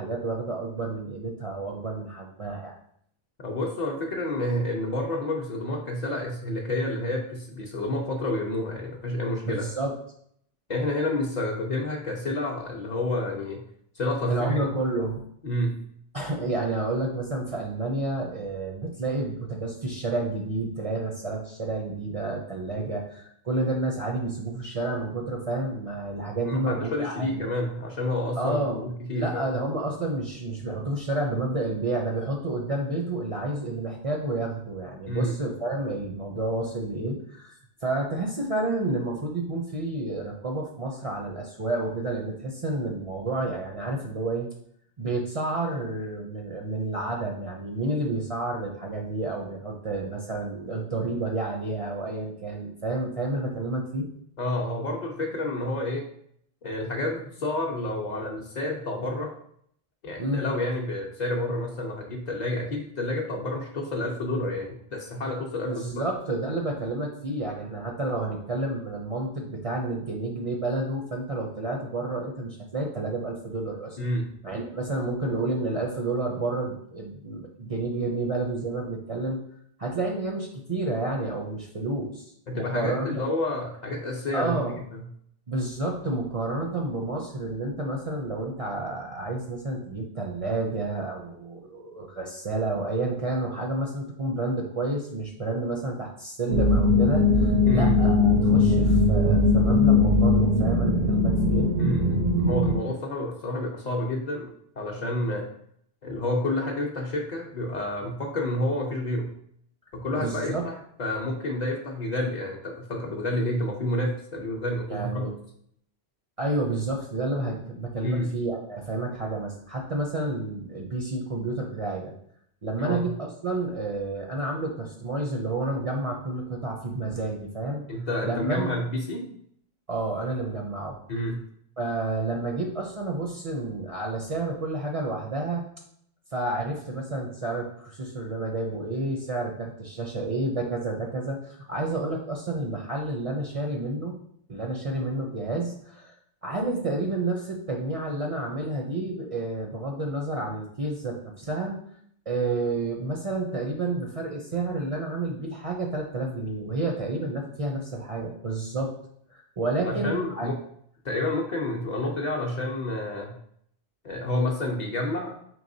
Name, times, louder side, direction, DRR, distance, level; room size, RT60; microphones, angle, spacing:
voice 1, 0.0-2.7 9.4-9.9 14.3-15.3 16.1-27.4 28.4-28.9 29.1-37.6 37.8-44.5 45.0-54.1 60.2-60.4 65.6-74.0 74.4-79.4 79.8-82.2 82.5-83.3 84.3-84.8 85.5-101.7 110.2-110.6 114.9-115.3 116.4-122.1 122.6-127.8 128.2-128.7 129.9-131.0 131.8-135.6 136.3-144.1 144.5-146.1 146.4-151.8 152.3-158.9 159.3-160.5, right 2 dB, 45° right, 0 dB, 0.5 m, -30 dB
voice 2, 3.4-9.6 10.7-13.6 14.0-14.6 15.4-15.8 26.4-29.5 35.1-35.3 54.4-56.1 56.6-59.3 60.0-66.0 74.0-74.3 82.5-84.6 84.9-85.0 97.7-98.0 101.8-104.5 104.8-105.5 106.0-109.3 109.9-115.3 118.0-118.3 122.8-123.1 127.9-129.2 131.1-131.4 159.8-160.5 161.0-163.3 164.0-165.3, left 1 dB, 50° left, 0 dB, 0.7 m, -29 dB
sound 1, 96.5-102.8, left 2 dB, 80° right, 0.8 m, -20 dB
4.7 x 3.4 x 2.6 m, 0.67 s
omnidirectional pair, 1.0 m